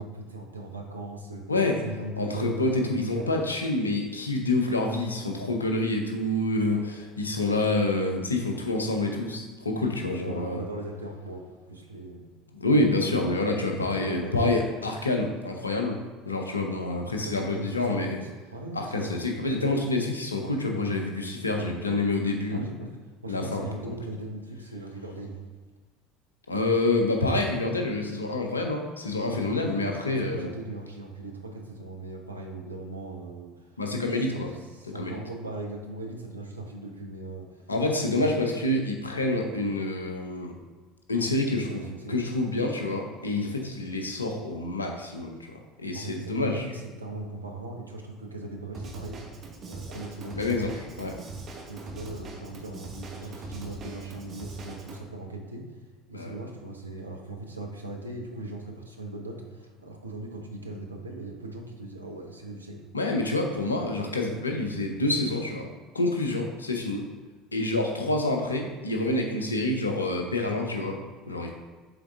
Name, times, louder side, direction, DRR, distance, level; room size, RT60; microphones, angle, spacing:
voice 1, 0.0-1.5 1.8-3.6 10.1-12.7 14.0-14.5 17.2-19.1 22.5-25.4 29.2-33.8 34.3-37.6 38.0-38.4 41.5-42.2 45.9-49.3 49.7-50.7 51.7-55.8 56.1-62.9, right 2 dB, 85° right, 1 dB, 0.7 m, -39 dB
voice 2, 2.2-10.6 12.5-16.0 16.3-18.2 18.8-22.7 23.3-23.7 26.5-30.5 33.8-34.5 34.9-35.2 37.7-40.5 41.1-46.6 50.3-50.7 51.0-51.1 56.1-56.3 62.9-65.7 65.9-67.0 67.5-71.5, left 2 dB, 85° left, 3 dB, 0.7 m, -27 dB
Drum kit / Drum, 48.7-55.0, right 3 dB, 40° right, 1.1 m, -41 dB
7.1 x 3.9 x 3.5 m, 1.3 s
figure-of-eight pair, 65°, 0 cm